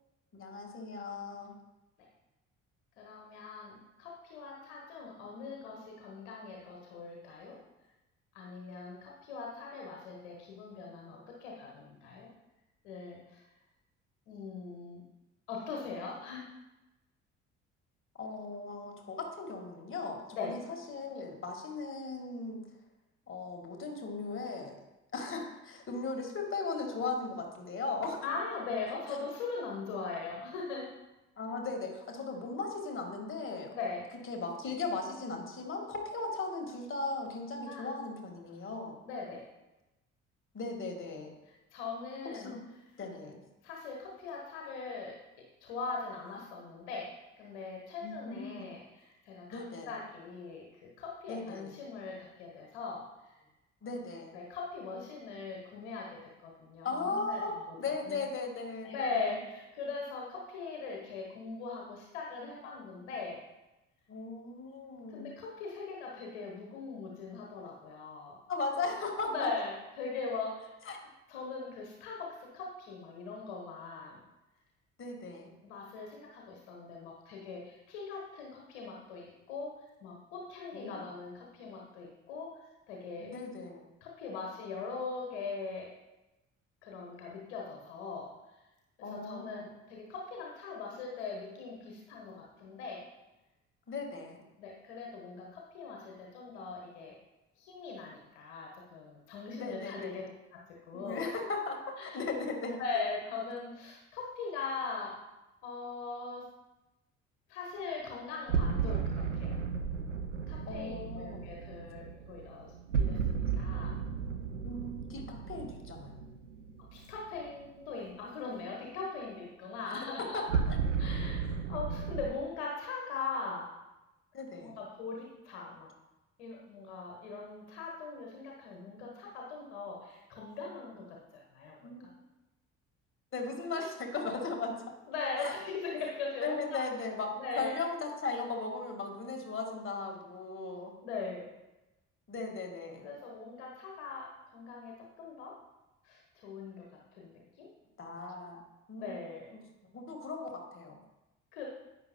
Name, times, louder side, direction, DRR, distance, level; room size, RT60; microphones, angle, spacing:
voice 1, 0.3-1.6 18.2-22.7 23.3-24.8 25.1-28.3 31.4-33.7 34.3-39.0 40.5-41.3 42.2-42.6 43.0-43.4 48.0-48.7 49.5-50.0 51.3-51.8 53.8-54.4 56.8-59.4 64.1-65.3 68.5-69.5 70.9-71.0 75.0-75.5 80.7-81.1 83.2-83.8 89.0-89.7 93.9-94.4 99.5-100.2 100.9-102.8 110.7-111.5 114.6-116.2 120.3-120.8 124.3-124.7 131.8-132.1 133.3-134.8 135.4-135.5 136.4-141.0 142.3-143.1 148.0-148.6 148.9-149.2 149.5-149.6 149.9-151.0, left 3 dB, 35° left, 2 dB, 1.8 m, -37 dB
voice 2, 3.0-7.6 8.3-12.3 12.8-13.4 14.3-15.0 15.5-16.5 20.3-20.5 28.2-30.9 33.7-34.1 37.7-37.9 39.0-39.4 41.7-42.5 43.6-45.1 45.6-47.1 47.4-53.3 54.3-58.2 58.9-63.4 65.1-68.4 69.3-70.7 71.3-74.2 75.6-79.7 80.0-82.6 82.9-83.3 84.0-85.9 86.8-88.3 89.0-93.0 94.6-97.1 97.6-100.2 100.5-100.6 100.9-101.3 102.0-102.1 102.8-105.2 105.6-106.5 107.5-109.5 110.5-113.9 116.9-120.4 121.0-123.7 124.6-125.9 126.4-132.0 135.1-136.8 137.3-137.7 141.0-141.5 143.0-145.5 146.0-146.9 147.1-147.7 149.0-149.5 151.5-151.6, left 4 dB, 65° left, -1 dB, 1.4 m, -40 dB
sound 1, 108.5-117.5 120.5-122.3, right 6 dB, 85° right, 0.5 m, -34 dB
10.5 x 8.8 x 2.3 m, 1.0 s
figure-of-eight pair, 50°, 36 cm